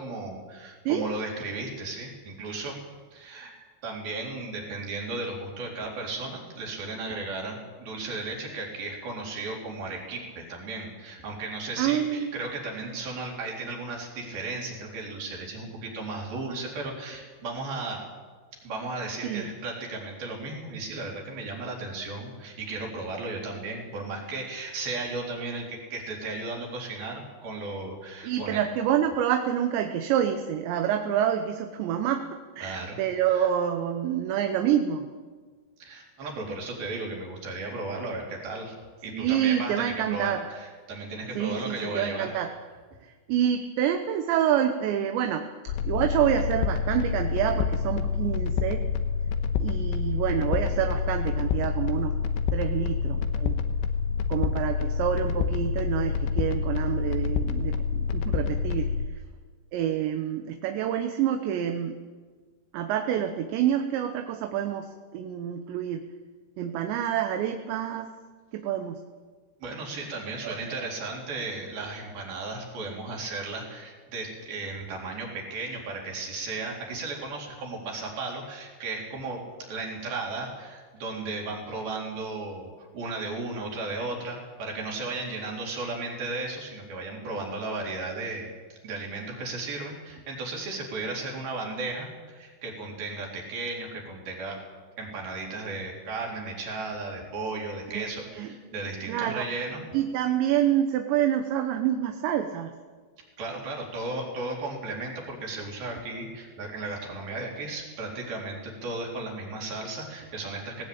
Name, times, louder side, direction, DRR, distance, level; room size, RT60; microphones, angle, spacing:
voice 1, 0.0-2.8 3.1-18.0 18.6-28.6 32.6-33.0 33.3-33.5 35.8-38.8 39.0-42.3 69.6-94.6 95.0-100.0 103.4-110.8, right 3 dB, 50° right, -1 dB, 5.5 m, -35 dB
voice 2, 11.8-12.3 19.2-19.5 28.2-32.2 32.6-35.1 39.1-40.5 41.4-42.5 43.3-45.4 45.8-48.8 49.6-52.1 52.5-53.5 54.3-58.9 59.7-62.0 62.7-64.9 65.1-66.0 66.6-68.1 68.5-69.0 70.4-70.9 97.9-98.1 98.4-98.6 99.1-99.4 99.9-102.7, right 10 dB, 75° right, 6 dB, 3.1 m, -27 dB
sound 1, 45.7-59.1, left 6 dB, 85° left, 3.5 m, -27 dB
19.0 x 18.0 x 8.8 m, 1.5 s
omnidirectional pair, 5.5 m